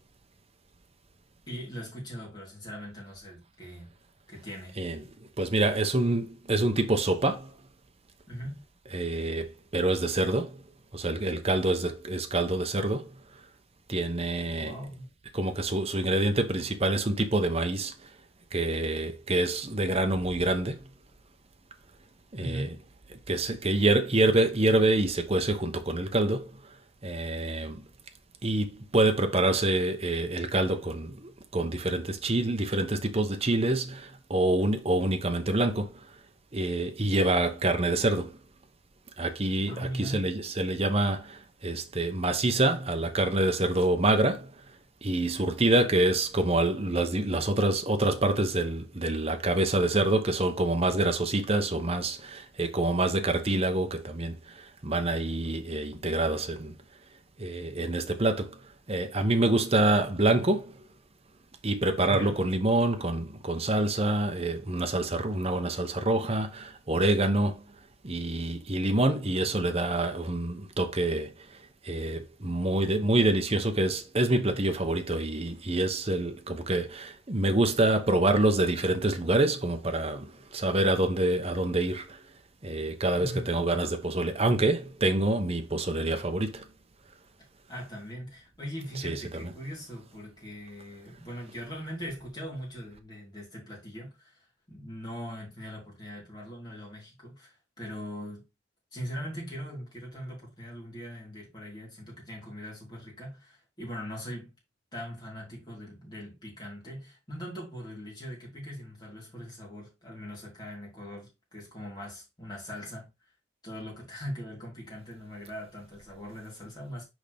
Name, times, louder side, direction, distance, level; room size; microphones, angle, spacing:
voice 1, 1.5-3.9 4.3-4.8 8.3-8.6 14.6-15.1 22.4-22.7 39.7-40.3 62.1-62.4 83.2-83.5 87.7-98.5 98.9-104.5 104.9-113.1 113.6-117.0, equal, 20° left, 3.4 m, -40 dB
voice 2, 5.4-7.5 8.9-10.6 10.9-13.1 13.9-14.8 15.3-18.1 18.5-20.8 22.3-22.7 23.3-26.5 27.0-27.8 28.4-36.0 36.5-38.4 39.2-44.5 45.0-56.8 57.4-58.6 58.9-60.8 61.6-67.6 68.0-82.2 82.6-86.6 89.0-89.5, right 2 dB, 30° right, 0.9 m, -26 dB
6.4 x 5.0 x 3.5 m
head